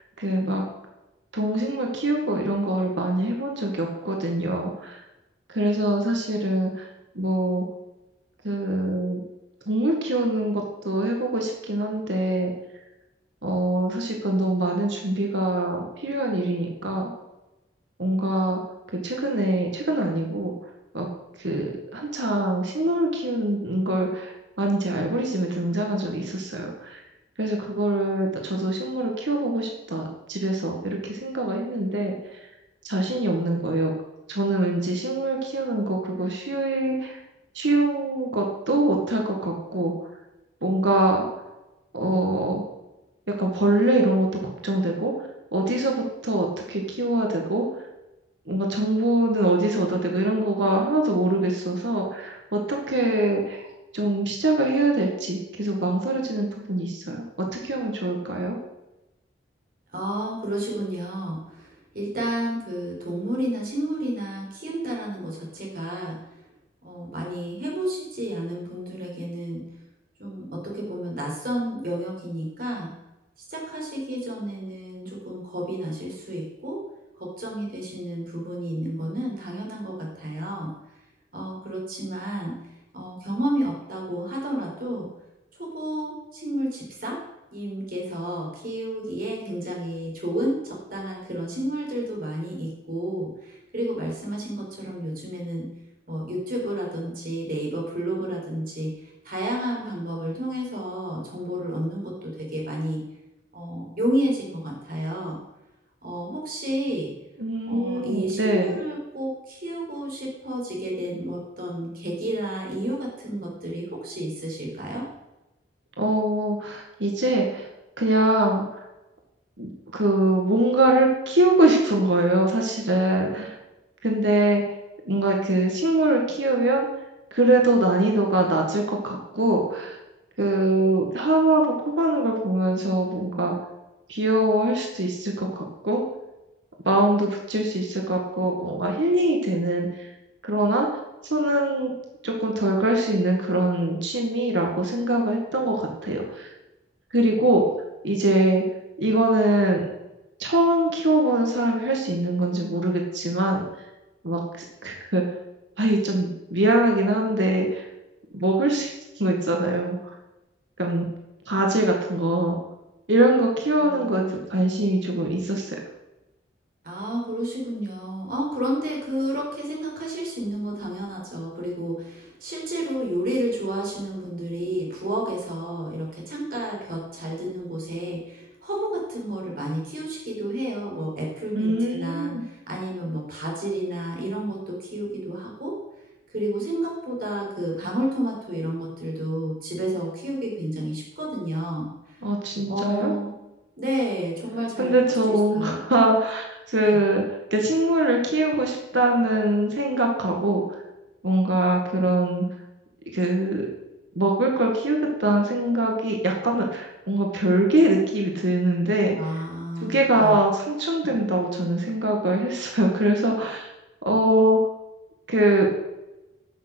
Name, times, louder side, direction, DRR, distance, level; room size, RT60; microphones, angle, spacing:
voice 1, 0.2-0.6 1.3-5.0 5.5-6.9 7.2-7.7 8.4-9.2 9.7-12.5 13.4-17.1 18.0-18.6 18.9-20.5 20.9-21.1 21.4-27.0 27.4-32.1 32.8-33.9 34.3-37.2 37.6-39.9 40.6-41.2 41.9-42.6 43.4-45.1 45.5-47.6 48.5-53.6 53.9-58.6 107.4-108.7 116.0-117.7 118.0-118.7 119.6-123.6 124.0-124.6 125.1-126.9 127.3-130.0 130.4-133.5 134.1-136.0 136.9-139.9 140.4-140.9 141.3-141.9 142.2-146.5 147.1-147.6 148.0-148.6 149.0-149.9 150.4-153.6 154.2-154.4 154.8-155.2 155.8-157.8 158.3-160.0 160.8-161.1 161.5-162.5 163.1-165.8 181.5-182.4 192.2-193.1 194.8-200.6 201.2-202.5 203.1-203.7 204.2-209.2 209.8-213.7 214.0-214.6 215.3-215.7, right 1 dB, 90° right, 1 dB, 2.0 m, -23 dB
voice 2, 59.9-66.2 66.8-69.6 70.2-72.9 73.5-76.8 77.2-80.7 81.3-82.5 82.9-85.1 85.5-87.2 87.5-95.7 96.1-103.0 103.5-105.4 106.0-107.1 107.7-115.0 163.8-164.4 166.8-185.8 186.3-192.2 192.7-193.3 193.8-194.9 195.3-195.8 196.8-197.0 209.2-210.4, right 1 dB, 55° right, -1 dB, 4.5 m, -30 dB
11.0 x 6.8 x 8.0 m, 0.96 s
head